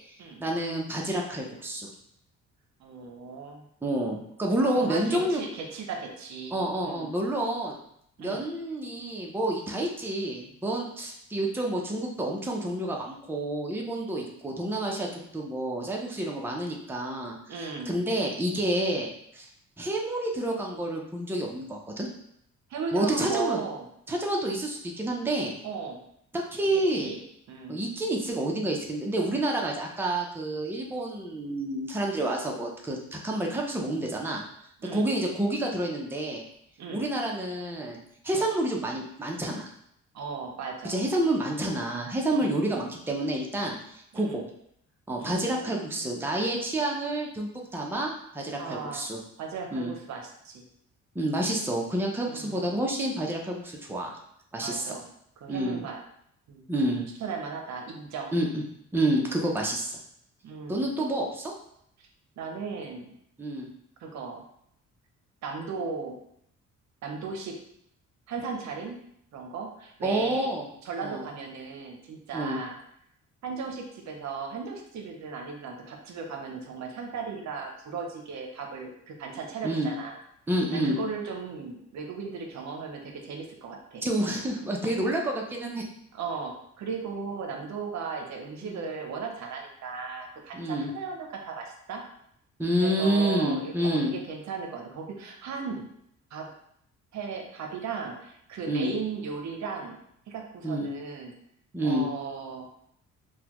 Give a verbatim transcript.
음. 나는 바지락 칼국수. 오. 어. 그러니까 물론 면 종류 개치다 개치. 어, 어, 어. 물론 면이 뭐 다 있지. 뭐 이쪽 뭐 중국도 엄청 종류가 많고 일본도 있고 동남아시아 쪽도 뭐 쌀국수 이런 거 많으니까. 음. 근데 이게 해물이 들어간 거를 본 적이 없는 것 같거든. 해물 뭐 어떻게 찾아보면 찾아보면 또 있을 수도 있긴 한데 어. 딱히 음. 뭐 있긴 있을 거 어딘가 있을 텐데. 근데 우리나라가 이제 아까 그 일본 사람들이 와서 뭐 그 닭 한 마리 칼국수를 먹는 데잖아. 근데 음. 거기는 이제 고기가 들어있는데 음. 우리나라는 해산물이 좀 많이 많잖아. 어, 맞아. 이제 해산물 많잖아. 해산물 요리가 많기 때문에 일단 그거 어, 바지락 칼국수. 나의 취향을 듬뿍 담아 바지락 아, 칼국수. 바지락 칼국수 음. 맛있지. 음, 맛있어. 그냥 칼국수보다 훨씬 바지락 칼국수 좋아. 맛있어. 그 해물맛. 음. 음. 추천할 만하다. 인정. 음, 음, 음, 그거 맛있어. 음. 너는 또 뭐 없어? 나는 음. 그거 남도 남도식 한상차림 그런 거. 왜 전라도 어. 가면은 진짜 음. 한정식 집에서 한정식 집이든 아니든 밥집을 가면 정말 상다리가 부러지게 밥을 그 반찬 차려주잖아. 음. 음, 음. 그거를 좀 외국인들이 경험하면 되게 재밌을 것 같아. 지금 되게 놀랄 것 같기는 해. 어 그리고 남도가 이제 음식을 워낙 잘하니까 그 반찬 음. 하나하나가 다 맛있다. 그래서 음. 음. 이게 괜찮을 것 같아. 거기 한 밥, 해, 밥이랑 그 음. 메인 요리랑 해갖고서는 음. 어.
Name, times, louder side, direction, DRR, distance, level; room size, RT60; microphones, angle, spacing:
voice 1, 0.1-1.9 3.8-5.4 6.5-7.8 8.2-19.1 19.3-19.5 19.8-22.1 22.9-23.6 24.1-25.6 26.3-27.1 27.7-34.4 34.9-36.4 36.9-38.0 38.2-39.7 40.8-44.4 45.1-49.2 49.7-49.9 51.1-54.1 54.5-55.0 55.5-55.8 56.7-57.1 58.3-58.6 58.9-60.0 60.7-61.5 63.4-63.7 70.0-70.7 71.0-71.2 72.3-72.6 79.6-79.9 80.5-81.0 84.0-85.9 88.6-88.8 90.5-90.9 92.6-94.1 98.7-98.9 100.6-100.9 101.7-102.1, right 1 dB, 5° right, -1 dB, 0.6 m, -29 dB
voice 2, 2.8-3.7 4.8-7.1 8.2-8.4 17.5-18.0 22.7-23.9 25.6-26.0 26.7-27.2 27.5-27.8 34.8-35.1 36.8-37.1 40.1-40.9 42.3-42.6 44.1-44.4 45.2-46.1 48.6-49.1 49.4-50.6 52.3-52.8 54.6-55.1 55.4-56.0 56.5-56.7 57.2-58.4 60.4-60.9 62.0-62.1 62.4-63.1 64.0-64.4 65.4-66.2 67.0-67.6 68.3-69.0 69.3-70.6 70.8-72.8 73.4-80.2 80.7-84.0 86.1-92.0 92.8-95.9 96.3-96.5 97.1-100.0 100.3-101.3 101.8-102.7, right 5 dB, 65° right, 2 dB, 0.7 m, -36 dB
4.0 x 2.2 x 3.0 m, 0.71 s
cardioid pair, 90°, 30 cm